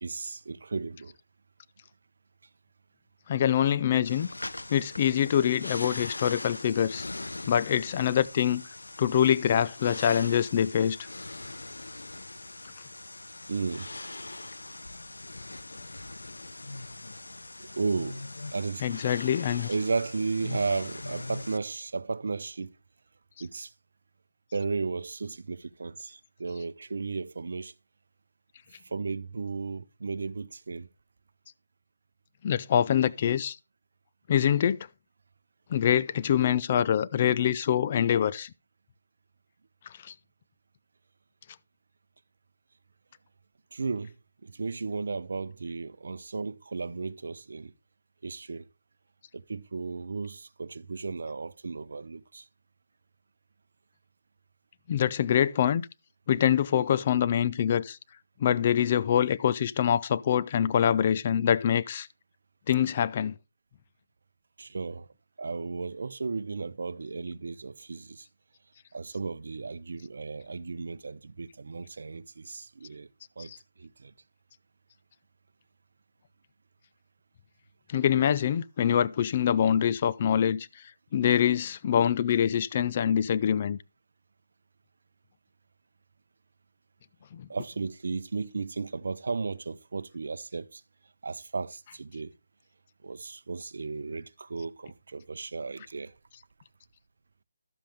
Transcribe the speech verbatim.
is incredible. I can only imagine. It's easy to read about historical figures, but it's another thing to truly grasp the challenges they faced. Mm. Oh, and it Exactly, and exactly her, her partnership, her partnership with Perry was so significant. They were truly a formation, formidable, formidable team. that's often the case, isn't it? Great achievements are uh, rarely so endeavors. True, it makes you wonder about the unsung collaborators in history, the people whose contribution are often overlooked. That's a great point. We tend to focus on the main figures, but there is a whole ecosystem of support and collaboration that makes things happen. Sure, I was also reading about the early days of physics and some of the argue, uh, argument and debate among scientists were quite heated. You can imagine when you are pushing the boundaries of knowledge, there is bound to be resistance and disagreement. Absolutely, it makes me think about how much of what we accept as facts today was once a radical, controversial idea.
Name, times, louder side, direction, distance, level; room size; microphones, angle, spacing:
voice 1, 0.0-1.2 13.5-13.9 17.6-18.2 18.5-19.0 19.7-22.7 23.4-23.7 24.5-27.7 28.7-30.9 43.7-44.2 44.4-47.7 48.2-48.7 49.3-52.5 64.6-65.1 65.4-68.3 68.9-73.1 73.4-73.5 73.8-74.1 87.5-90.8 91.2-92.3 93.0-96.1, right 4 dB, 65° right, 0.7 m, -34 dB
voice 2, 3.3-4.3 4.7-7.1 7.5-8.6 9.0-11.0 18.8-19.7 32.4-33.6 34.3-34.9 35.7-38.5 40.0-40.1 54.9-55.9 56.3-58.0 58.4-62.1 62.7-63.3 77.9-80.7 81.1-83.8 87.3-87.5, left 9 dB, 35° left, 0.4 m, -25 dB
sound 1, 4.1-21.6, left 2 dB, 85° left, 0.7 m, -41 dB
12.0 x 7.5 x 3.5 m
figure-of-eight pair, 160°, 0 cm